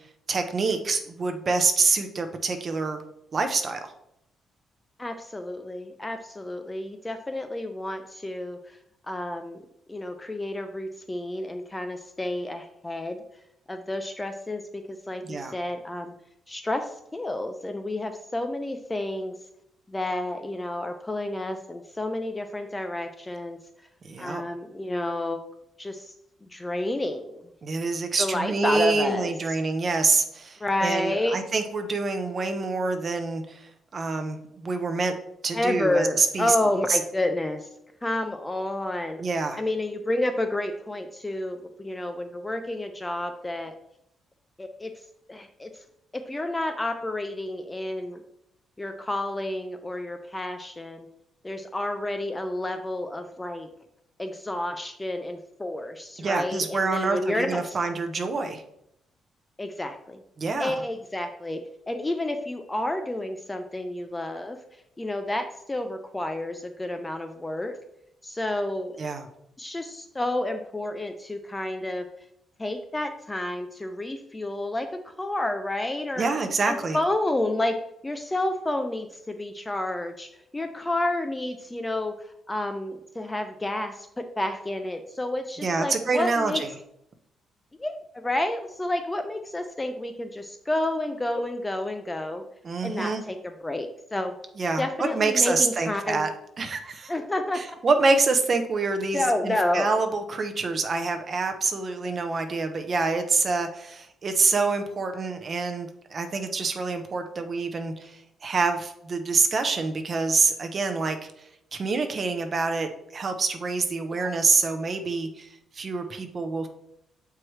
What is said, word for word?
techniques would best suit their particular lifestyle. Absolutely, absolutely. You definitely want to, um, you know, create a routine and kind of stay ahead of those stresses because, like you Yeah. said, um, stress kills, and we have so many things that, you know, are pulling us in so many different directions, Yep. um, you know, just draining It is the life out of extremely us, draining, yes, and I right? think we're doing way more than, um, we were meant to do as a Ever. Oh my species. goodness. Come on. I Yeah. mean, and you bring up a great point too, you know, when you're working a job that it, it's it's if you're not operating in your calling or your passion, there's already a level of like exhaustion and force, Yeah, right? 'cause where And on then earth when are you're you gonna not find your joy? Exactly. Yeah. Exactly. And even if you are doing something you love, you know, that still requires a good amount of work. So Yeah. it's just so important to kind of take that time to refuel like a car, right? Or Yeah, a exactly. phone, like your cell phone needs to be charged. Your car needs, you know, um, to have gas put back in it. So it's just Yeah, it's like, a great what makes analogy. yeah, right? So, like, what makes us think we can just go and go and go and go and not Mhm. take a break? So, Yeah, what definitely makes us making think time. that? What makes us think we are these No, no. infallible creatures? I have absolutely no idea, but yeah, it's, uh, it's so important, and I think it's just really important that we even have the discussion because, again, like, communicating about it helps to raise the awareness, so maybe fewer people will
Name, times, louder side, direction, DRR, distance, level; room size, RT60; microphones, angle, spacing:
voice 1, 0.3-3.0 3.3-3.9 15.2-15.5 24.0-24.4 27.6-35.1 35.4-36.5 36.9-37.0 39.2-39.6 56.2-58.6 60.4-60.8 69.0-69.3 76.2-77.0 85.6-86.7 92.6-93.2 94.6-96.3 96.6-97.1 97.5-116.7, right 4 dB, 30° right, 6 dB, 0.6 m, -26 dB
voice 2, 5.0-8.6 9.1-9.6 9.9-13.2 13.7-16.1 16.5-19.4 19.9-23.6 24.2-25.4 25.8-26.1 26.4-27.4 28.2-29.3 30.6-31.5 35.5-37.7 38.0-39.2 39.6-43.8 44.6-44.9 45.3-45.8 46.1-48.2 48.8-51.1 51.4-53.7 54.2-57.8 59.6-60.2 60.6-64.6 65.0-67.8 68.2-69.0 69.6-72.1 72.6-76.2 76.7-86.6 87.8-92.5 92.8-94.3 94.8-96.3 97.1-97.6 99.1-99.9 114.1-114.3, left 1 dB, 10° left, 7 dB, 0.3 m, -30 dB
7.4 x 4.6 x 3.2 m, 0.79 s
cardioid pair, 170°, 0 cm